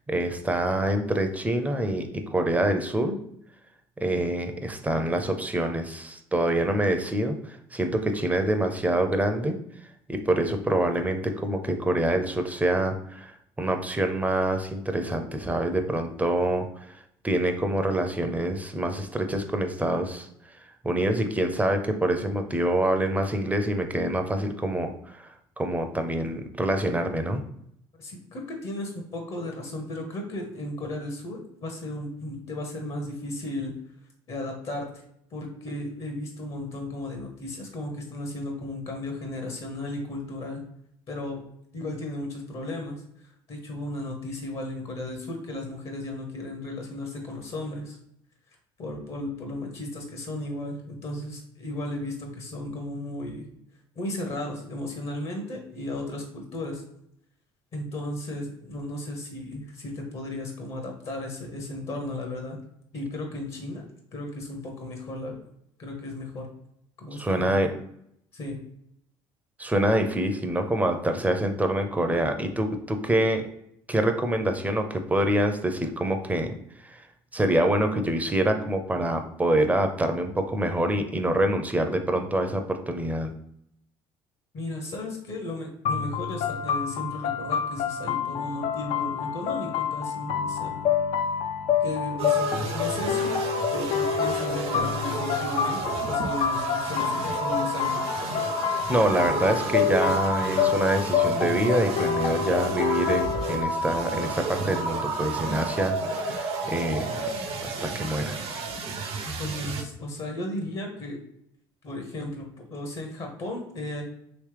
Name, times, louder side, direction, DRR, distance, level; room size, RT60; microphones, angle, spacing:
voice 1, 0.0-3.2 4.0-9.6 10.1-20.3 20.8-25.3 25.6-27.4 67.1-67.7 69.6-73.5 73.9-77.1 77.3-83.3 98.9-107.4 107.6-108.4, right 1 dB, 10° right, 6 dB, 0.6 m, -26 dB
voice 2, 28.0-33.7 34.3-34.9 35.3-40.6 41.1-41.4 41.7-48.0 48.8-53.5 54.0-56.8 57.7-62.6 62.9-65.5 65.8-66.5 67.0-67.6 68.3-68.6 84.5-90.9 91.8-93.3 93.7-98.1 109.2-111.2 111.8-114.0, left 1 dB, 50° left, 2 dB, 0.9 m, -35 dB
sound 1, 85.8-103.6, left 8 dB, 65° left, 0.5 m, -28 dB
sound 2, 92.2-109.8, right 3 dB, 55° right, 0.6 m, -31 dB
3.1 x 3.1 x 3.3 m, 0.73 s
supercardioid pair, 75°, 12 cm